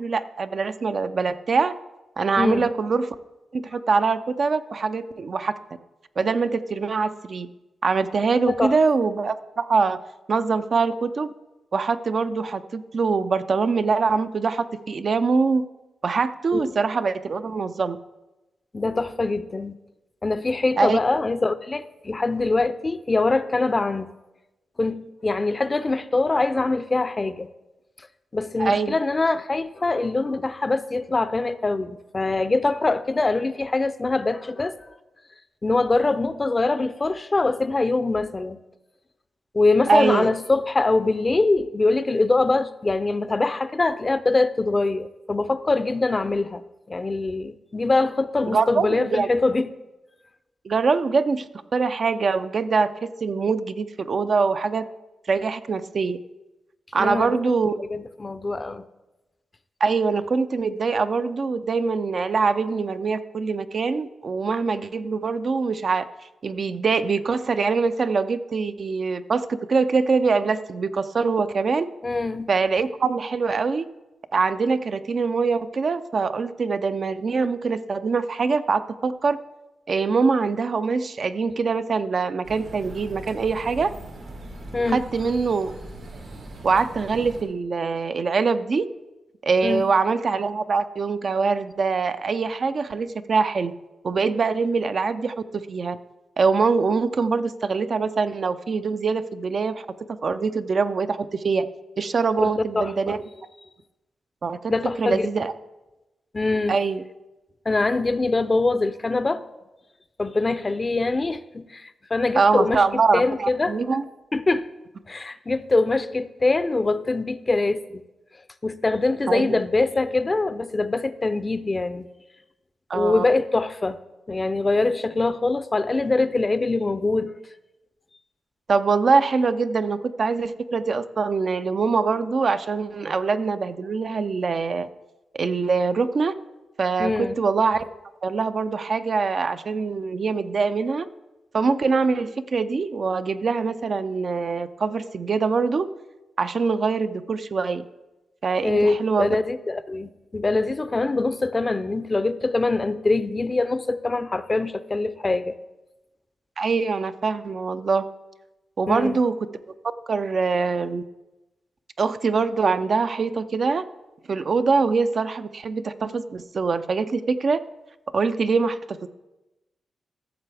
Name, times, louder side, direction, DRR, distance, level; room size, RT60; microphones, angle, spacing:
voice 1, 0.0-1.7 2.2-3.2 3.5-5.5 6.2-7.5 7.8-10.0 10.3-11.3 11.7-15.7 16.0-18.0 20.8-21.0 28.6-29.0 39.9-40.3 48.5-49.3 50.6-51.5 51.7-54.9 55.3-56.2 56.9-57.8 59.8-66.1 66.4-71.9 72.5-73.9 74.3-79.4 79.9-83.9 84.9-85.8 86.6-88.9 89.4-93.7 94.0-96.0 96.4-101.7 102.0-103.2 104.4-104.7 105.0-105.5 106.7-107.0 112.3-114.0 119.3-119.6 122.9-123.2 128.7-134.9 135.3-136.4 136.8-137.9 138.2-141.1 141.5-145.9 146.4-147.8 148.4-149.4 156.6-158.1 158.8-159.5 160.1-161.0 162.0-163.8 164.3-167.6 168.1-169.1, right 4 dB, 60° right, 10 dB, 0.5 m, -23 dB
voice 2, 2.4-2.7 8.5-8.8 16.5-16.7 18.7-19.8 20.2-24.1 24.8-27.5 28.3-34.8 35.6-38.6 39.5-46.6 46.9-49.7 57.0-57.5 57.9-58.8 72.0-72.5 84.7-85.0 89.6-89.9 102.4-103.2 104.7-105.3 106.3-106.8 107.7-109.4 110.2-113.8 114.3-114.7 115.1-118.0 118.6-122.1 122.9-124.0 124.3-127.3 137.0-137.4 148.6-155.5 158.9-159.2, left 3 dB, 35° left, 13 dB, 0.5 m, -23 dB
sound 1, 82.4-87.4, right 1 dB, 80° right, 1.6 m, -40 dB
14.5 x 6.8 x 3.4 m, 1.0 s
cardioid pair, 65°, 0 cm